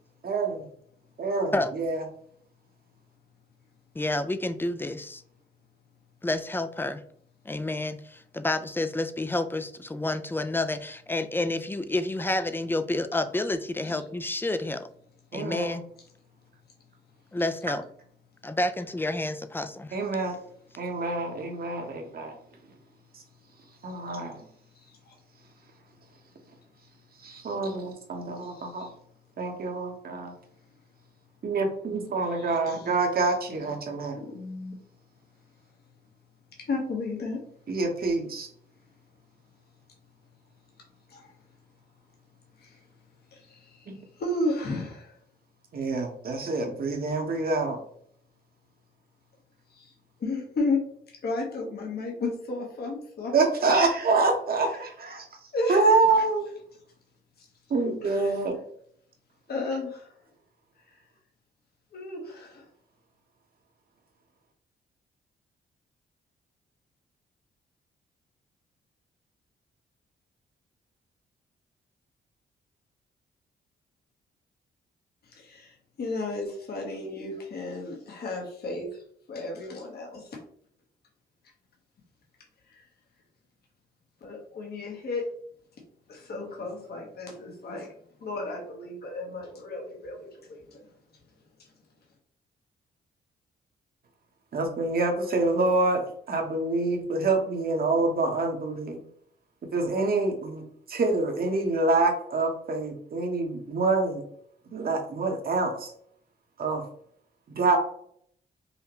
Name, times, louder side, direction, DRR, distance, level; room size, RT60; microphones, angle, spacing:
voice 1, 0.2-0.6 1.2-2.0 15.3-15.8 19.9-20.4 20.8-22.3 23.8-24.4 27.2-28.9 29.4-30.3 31.4-34.2 37.7-38.5 43.9-44.0 45.7-47.8 53.3-55.3 55.7-56.5 57.7-58.6 94.5-99.0 99.6-100.6 100.9-104.2 104.7-105.9 106.6-106.8 107.6-107.8, right 3 dB, 55° right, 3 dB, 1.1 m, -26 dB
voice 2, 3.9-5.2 6.2-7.0 7.5-14.9 15.3-15.8 17.3-17.8 18.4-20.0, left 2 dB, 10° left, 11 dB, 0.4 m, -29 dB
voice 3, 24.8-25.1 28.4-28.9 32.3-32.9 34.2-34.7 36.6-37.4 41.1-41.3 42.6-42.8 43.3-45.2 49.7-49.9 50.2-50.8 51.2-53.3 55.5-56.2 58.0-58.4 59.5-60.1 61.9-62.6 75.3-79.0 79.3-80.3 82.7-82.8 84.2-85.3 86.1-87.9 88.2-90.9, left 2 dB, 60° left, 0 dB, 1.2 m, -33 dB
5.5 x 2.2 x 3.0 m, 0.62 s
cardioid pair, 80°, 18 cm